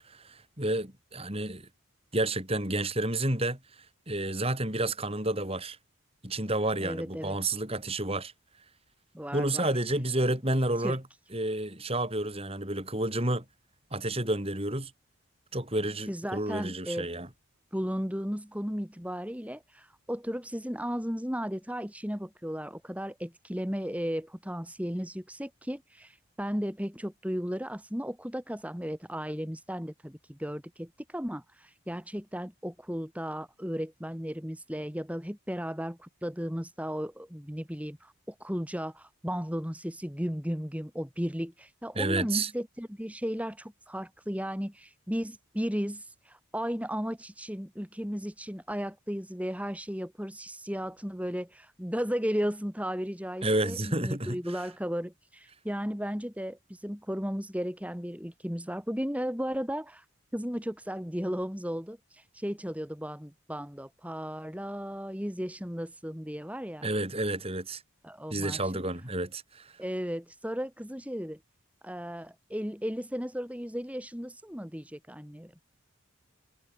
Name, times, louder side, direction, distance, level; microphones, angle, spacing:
voice 1, 0.0-1.7 2.1-3.6 4.1-5.8 6.2-8.3 9.3-11.0 11.3-13.4 13.9-14.9 15.5-17.3 41.9-42.5 53.4-54.6 66.8-67.8 68.3-69.7, right 1 dB, 25° right, 6.8 m, -30 dB
voice 2, 6.8-7.4 9.1-9.7 10.8-11.0 16.1-17.1 17.7-60.1 60.3-66.9 68.0-68.8 69.8-71.4 71.8-75.6, equal, 5° right, 3.7 m, -35 dB
head